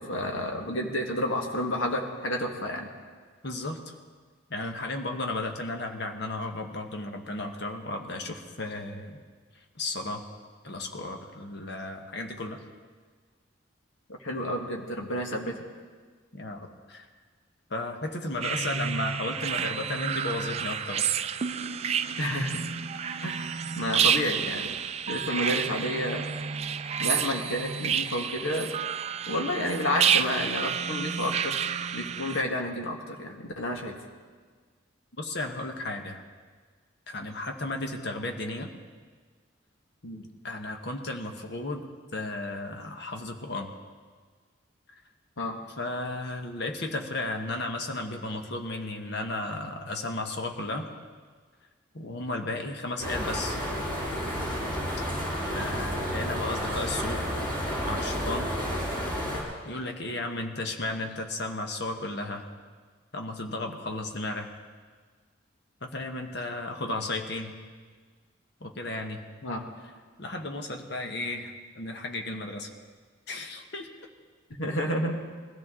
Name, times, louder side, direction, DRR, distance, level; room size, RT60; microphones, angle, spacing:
voice 1, 0.0-2.9 14.2-15.6 22.2-22.6 23.2-24.7 25.1-26.2 27.0-28.7 29.3-31.6 31.9-33.9 40.0-40.3 45.4-45.6 69.4-69.7 74.6-75.2, left 1 dB, 80° left, 2 dB, 1.6 m, -30 dB
voice 2, 3.4-3.9 4.5-9.2 9.8-10.2 10.6-12.6 16.3-17.1 17.7-21.1 23.0-23.2 35.2-36.2 37.1-38.7 40.4-41.9 42.1-43.7 44.9-45.0 45.8-50.9 51.9-53.6 55.5-57.2 57.9-58.5 59.6-62.5 63.1-64.5 65.8-67.5 68.6-69.2 70.2-72.7 73.3-73.9, left 2 dB, 55° left, 4 dB, 1.2 m, -34 dB
sound 1, 18.4-32.4, right 7 dB, 30° right, 0.3 m, -29 dB
sound 2, 53.0-59.4, equal, 25° left, 4.4 m, -31 dB
21.0 x 14.0 x 3.7 m, 1.5 s
head